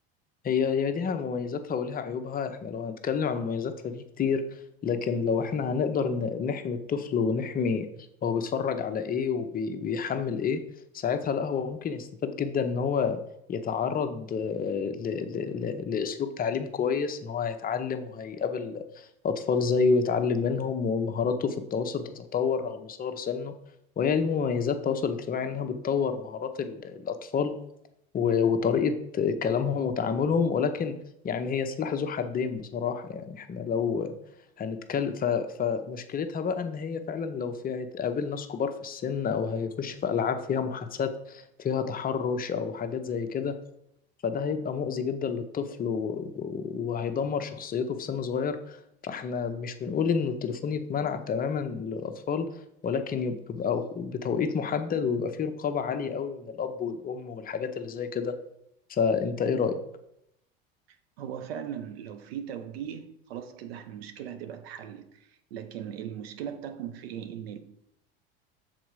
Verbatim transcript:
هي هي ليها مميزاتها وليها عيوبها. احنا لو هنتكلم عن مميزاتها دي كتير، لكن لو احنا هنقدر ن- نحمي الطفل ونحمي هو بيتفرج على ايه وبيحمل ايه، ساعتها لا، هو ممكن يستفاد جدا ان هو يتعرض آه، ل- ل- ل- لاسلوب تعليم كويس، ان هو هيتعلم وهيقابل اطفال زيه ويتعلم منهم، ومهاراته في التواصل تتطور رغم صغر سنه. وهي دي مميزات التواصل الاجتماعي، انها بتطور مهارات ال- الاطفال و- وطريقة كلامهم وتعاملهم. ولكن يعني هي سلاح ذو حدين بصراحة. يعني احنا لو هنتكلم ف... فمشكلتها بقى ان هي فعلا لو فيها هتقابل ناس كبار في السن، او هيخش في العاب فيها محادثات فيها تحرش او حاجات زي كده، فده هيبقى مؤذي جدا للطفل و... وهيدمر شخصيته في سن صغير. فاحنا مش بنقول ان التليفون يتمنع تماما للاطفال، ولكن يبقى يبقى بتوقيت محدد، ويبقى فيه رقابة عالية قوي من الاب والام والحاجات اللي زي كده. فانت ايه رأيك؟ هو فعلا لو في توجيه خلاص كده احنا المشكلة هتبقى اتحلت. لكن المشكلة بتكمن في ايه؟ ان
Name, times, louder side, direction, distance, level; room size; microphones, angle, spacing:
voice 1, 0.4-4.4 4.8-7.9 8.2-10.6 10.9-13.2 13.5-23.5 24.0-27.5 28.1-30.9 31.2-34.1 34.6-43.6 44.2-48.8 49.0-52.5 52.8-58.3 58.9-59.8, left 6 dB, 30° left, 0.7 m, -29 dB
voice 2, 61.2-67.6, right 9 dB, 80° right, 0.8 m, -39 dB
6.2 x 4.1 x 4.7 m
hypercardioid pair, 90°, 30 cm